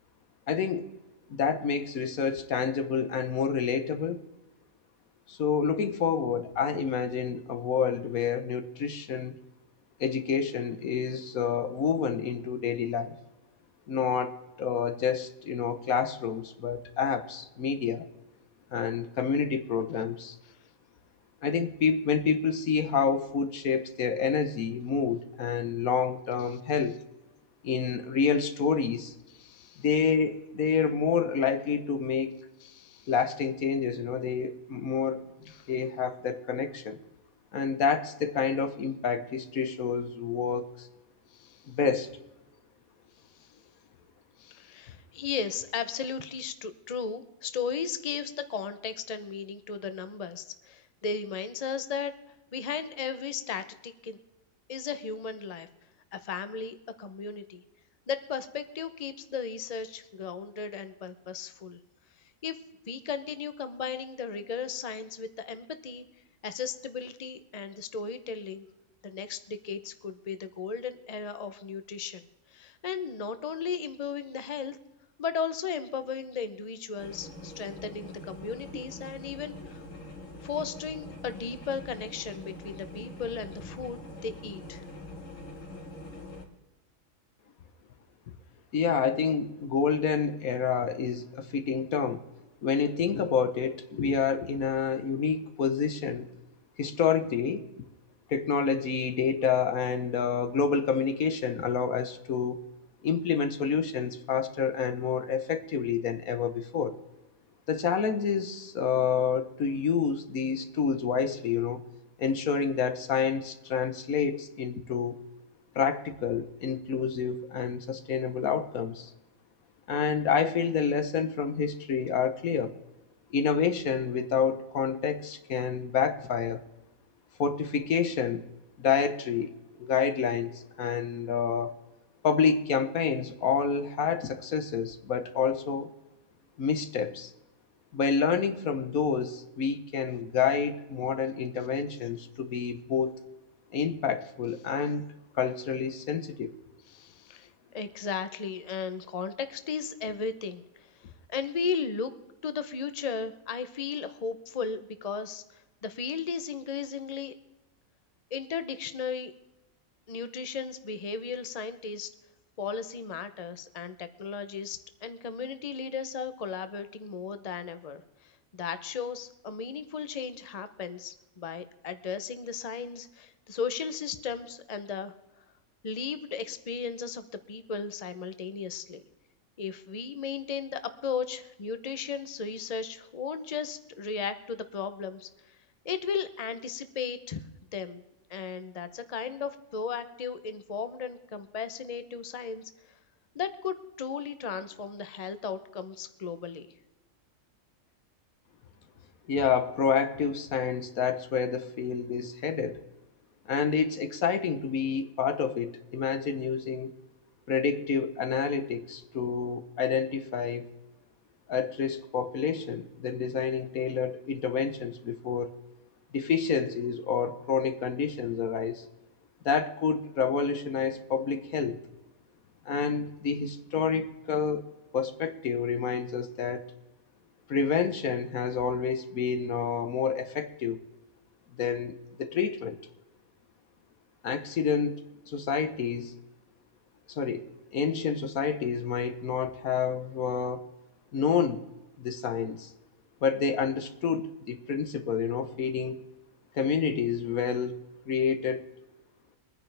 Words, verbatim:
I think that makes research tangible and more relatable. So, looking forward, I imagine a world where nutrition education is uh, woven into daily life, not uh, just you know classrooms, but apps, media, and community programs. I think peop- when people see how food shapes their energy, mood, and long-term health in real stories, they they are more likely to make lasting changes. You know, they more they have that connection, and that's the kind of impact history shows works best. Yes, absolutely stu- true. Stories gives the context and meaning to the numbers. They reminds us that behind every statistic in- is a human life, a family, a community. That perspective keeps the research grounded and purposeful. If we continue combining the rigorous science with the empathy, accessibility, and the storytelling, the next decades could be the golden era of nutrition. And not only improving the health, but also empowering the individuals, strengthening the communities, and even fostering a deeper connection between the people and the food they eat. Yeah, I think golden era is a fitting term. When you think about it, we are in a unique position historically. Technology, data, and uh, global communication allow us to implement solutions faster and more effectively than ever before. The challenge is uh, to use these tools wisely, you know, ensuring that science translates into practical, inclusive, and sustainable outcomes. And I feel the lesson from history are clear. Innovation without context can backfire. Fortification, dietary guidelines, and uh, public campaigns all had successes but also missteps. By learning from those, we can guide modern interventions to be both impactful and culturally sensitive. Exactly, and context is everything. And we look to the future, I feel hopeful because the field is increasingly interdictionary. Nutrition's behavioral scientists, policy matters, and technologists and community leaders are collaborating more than ever. That shows a meaningful change happens by addressing the science, the social systems, and the lived experiences of the people simultaneously. If we maintain the approach, nutrition research won't just react to the problems, it will anticipate them. And that's a kind of proactive, informed, and compassionate science that could truly transform the health outcomes globally. Yeah, proactive science, that's where the field is headed. And it's exciting to be part of it. Imagine using predictive analytics to identify at risk population, then designing tailored interventions before deficiencies or chronic conditions arise. That could revolutionize public health. And the historical perspective reminds us that prevention has always been uh, more effective than the treatment. Accident societies, sorry, ancient societies might not have uh, known the science, but they understood the principle, you know, feeding communities well created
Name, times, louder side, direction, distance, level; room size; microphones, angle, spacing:
voice 1, 0.5-0.9 1.3-4.2 5.3-9.4 10.0-13.1 13.9-18.1 18.7-20.4 21.4-27.0 27.6-29.1 29.8-32.4 33.1-37.0 37.5-40.9 41.7-42.1 88.7-92.2 92.6-96.3 96.8-97.7 98.3-102.6 103.0-107.0 107.7-111.8 112.2-115.2 115.7-119.1 119.9-122.7 123.3-126.6 127.4-128.4 128.8-129.5 129.8-131.8 132.2-135.9 136.6-137.3 137.9-143.1 143.7-145.1 145.3-146.5 199.3-202.8 203.5-206.9 207.5-210.7 211.5-215.5 216.1-218.8 219.4-221.8 222.6-226.7 227.5-230.8 231.6-232.8 234.2-235.0 235.3-236.2 237.1-240.6 241.1-241.6 242.0-242.7 243.2-246.0 246.6-247.8 248.1-248.6, left 6 dB, 90° left, 1.5 m, -28 dB
voice 2, 29.4-29.8 32.6-33.1 35.5-35.7 41.3-41.6 43.4-43.5 44.4-52.2 52.5-54.2 54.7-55.7 56.1-57.6 58.1-61.8 62.4-62.6 62.9-66.0 66.4-68.7 69.0-72.3 72.5-74.8 75.2-79.8 80.4-84.8 146.9-147.5 147.7-150.9 151.3-152.1 152.4-157.3 158.3-159.3 160.1-162.1 162.6-175.1 175.8-179.0 179.6-185.6 185.8-187.4 187.7-188.0 188.3-192.7 193.3-196.7, left 6 dB, 35° left, 0.7 m, -35 dB
sound 1, 77.0-86.5, left 1 dB, 65° left, 2.2 m, -44 dB
24.5 x 9.8 x 3.4 m
omnidirectional pair, 1.4 m